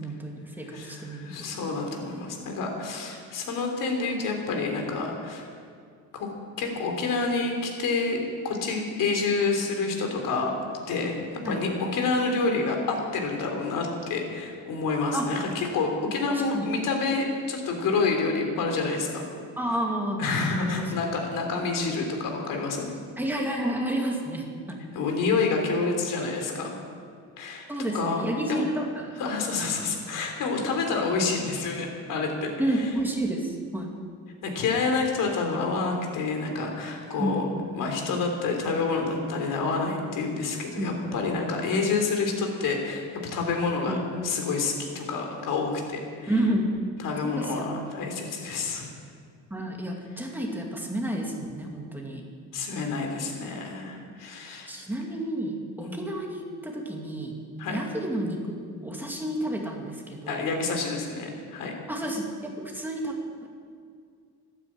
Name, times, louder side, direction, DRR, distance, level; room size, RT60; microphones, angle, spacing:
voice 1, 0.0-1.4 11.4-11.6 15.1-15.3 16.3-16.7 19.6-20.9 23.2-24.8 27.7-29.2 29.6-29.8 32.6-34.0 37.2-37.7 40.8-40.9 43.9-44.0 46.3-46.8 47.2-47.8 49.5-52.2 54.7-57.3 57.7-58.4 58.8-60.5 61.9-63.1 63.4-63.5, right 1 dB, 5° right, 0 dB, 2.2 m, -30 dB
voice 2, 0.6-5.5 6.1-6.3 6.6-10.5 10.9-19.3 20.2-22.9 24.9-26.8 27.4-28.2 28.5-28.6 29.2-32.9 34.4-37.5 37.7-44.0 44.2-46.3 47.0-48.9 52.5-54.7 55.8-56.0 57.6-57.8 60.3-61.7, left 4 dB, 65° left, 2 dB, 3.6 m, -28 dB
13.5 x 12.0 x 8.6 m, 2.2 s
cardioid pair, 145°, 35 cm